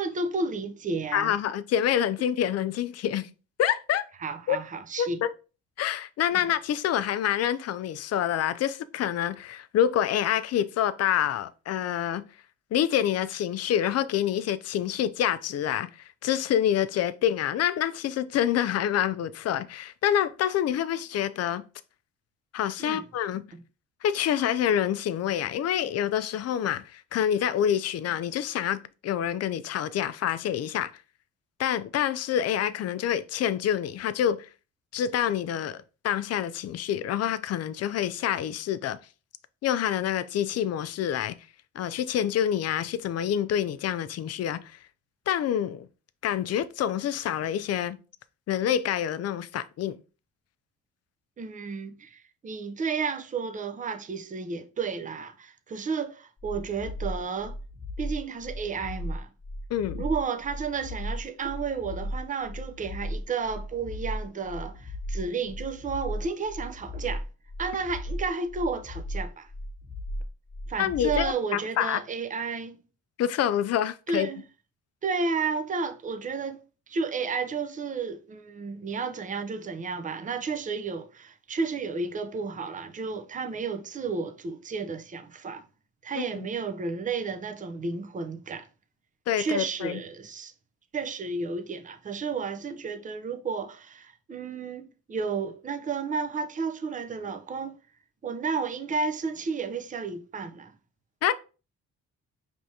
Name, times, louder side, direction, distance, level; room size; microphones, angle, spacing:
voice 1, 0.0-1.3 4.2-5.2 6.3-6.5 22.8-23.0 51.4-57.6 58.0-59.3 59.9-67.2 67.6-69.5 70.7-72.8 74.1-74.4 75.0-76.6 76.9-85.6 86.0-88.7 89.3-90.5 90.9-97.8 98.2-100.7, right 4 dB, 25° right, 0.5 m, -32 dB
voice 2, 1.1-3.3 3.6-4.1 4.5-4.6 5.0-5.3 5.8-12.2 12.7-21.6 22.5-23.4 24.0-30.9 31.6-34.5 34.9-39.0 39.6-41.4 41.7-44.8 45.3-45.9 46.2-48.0 48.5-50.0 59.7-60.0 70.8-72.0 73.2-74.3 86.2-86.5 89.3-90.0 101.2-101.3, left 10 dB, 55° left, 0.4 m, -27 dB
sound 1, 56.4-71.3, equal, 25° left, 1.1 m, -36 dB
4.9 x 3.4 x 2.7 m
cardioid pair, 90°, 30 cm